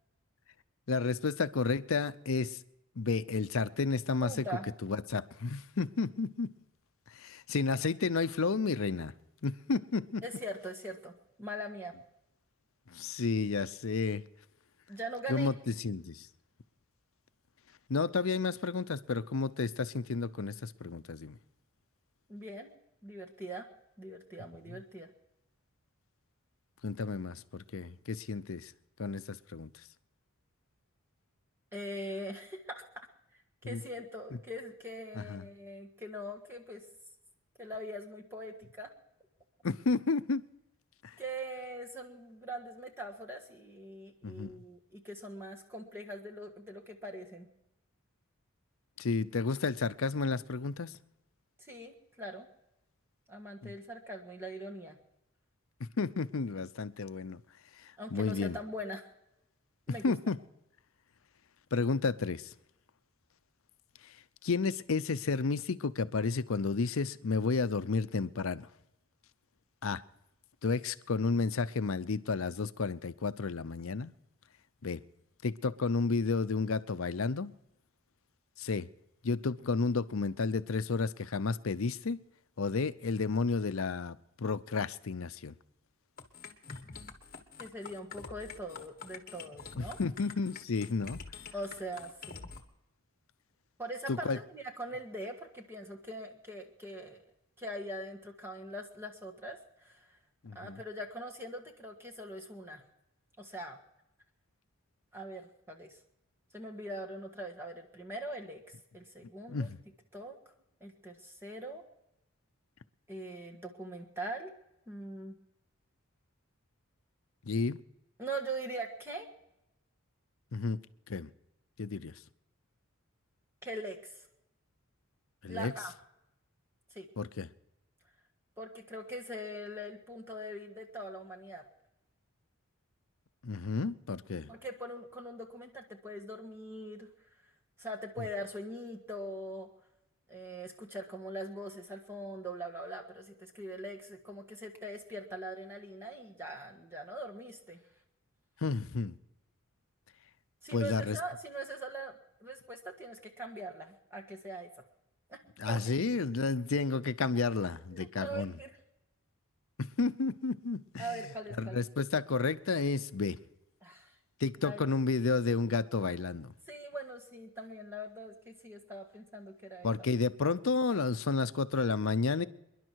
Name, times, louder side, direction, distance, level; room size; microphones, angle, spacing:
voice 1, 0.9-2.6 3.0-4.5 4.8-6.5 7.1-9.1 9.4-10.2 12.9-14.2 15.3-16.3 17.9-21.4 24.7-24.8 26.8-28.7 29.0-29.7 33.6-33.8 35.2-35.4 39.6-40.4 41.0-41.1 44.2-44.5 49.0-51.0 53.6-53.7 56.0-57.4 57.8-58.6 60.0-60.4 61.7-62.5 64.4-68.7 69.8-70.0 70.6-74.1 74.8-75.0 75.4-77.5 78.6-78.9 79.2-82.2 82.6-85.6 89.8-91.2 94.1-94.4 100.4-100.8 109.5-109.8 117.5-117.8 120.5-120.8 121.1-121.3 121.8-122.2 125.4-125.7 127.2-127.5 133.4-134.5 148.6-149.2 150.7-151.2 155.6-158.5 160.0-161.1 161.6-163.4 164.4-166.5 169.8-172.5, left 4 dB, 70° left, 0.6 m, -31 dB
voice 2, 4.2-4.7 10.2-11.1 11.4-12.0 14.9-15.5 22.3-22.7 23.0-23.7 24.0-25.1 31.7-33.1 33.6-36.9 37.6-38.9 41.2-47.5 51.6-52.5 53.3-55.0 58.0-59.1 59.9-60.1 87.0-87.1 87.6-90.0 91.5-92.5 93.8-97.2 97.6-100.2 100.6-102.8 103.4-103.8 105.1-106.0 106.5-109.7 110.1-110.4 110.8-111.8 113.1-114.5 114.9-115.4 118.2-119.3 123.6-124.2 125.5-125.9 126.9-127.1 128.6-131.7 134.5-137.1 137.8-139.7 140.3-147.8 150.6-154.7 155.3-155.9 157.9-158.7 161.0-161.8 163.8-164.2 164.6-164.8 166.7-169.9, right 1 dB, 10° right, 1.6 m, -42 dB
sound 1, 86.2-92.6, left 5 dB, 40° left, 1.3 m, -46 dB
27.5 x 11.0 x 4.6 m
head